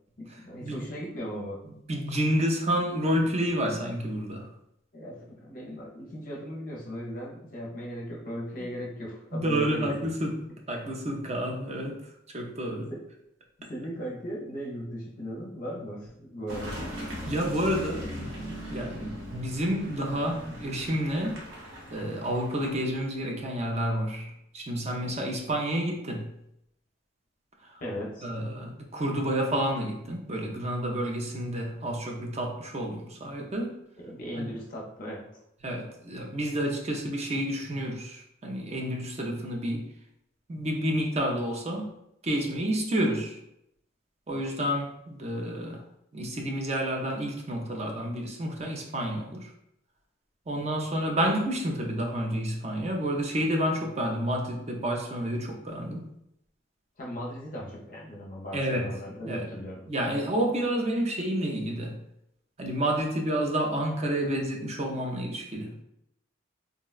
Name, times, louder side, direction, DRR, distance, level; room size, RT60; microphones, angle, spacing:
voice 1, 0.2-1.6 4.9-10.1 12.8-13.0 13.7-16.8 27.8-28.3 34.0-35.4 57.0-59.9, equal, 45° left, -3 dB, 0.6 m, -37 dB
voice 2, 1.9-4.5 8.6-8.7 9.3-12.0 12.3-12.9 17.3-18.3 18.7-21.4 21.9-26.3 27.7-27.8 28.2-33.7 34.4-34.5 35.6-39.9 40.5-41.9 42.2-43.4 44.3-45.8 46.1-49.5 50.5-56.1 58.5-58.9 59.2-59.5 59.9-62.0 62.6-65.7, equal, 35° right, 1 dB, 0.5 m, -29 dB
Car passing by / Engine, 16.5-23.0, equal, 80° right, 0.9 m, -40 dB
3.7 x 2.1 x 2.4 m, 0.78 s
head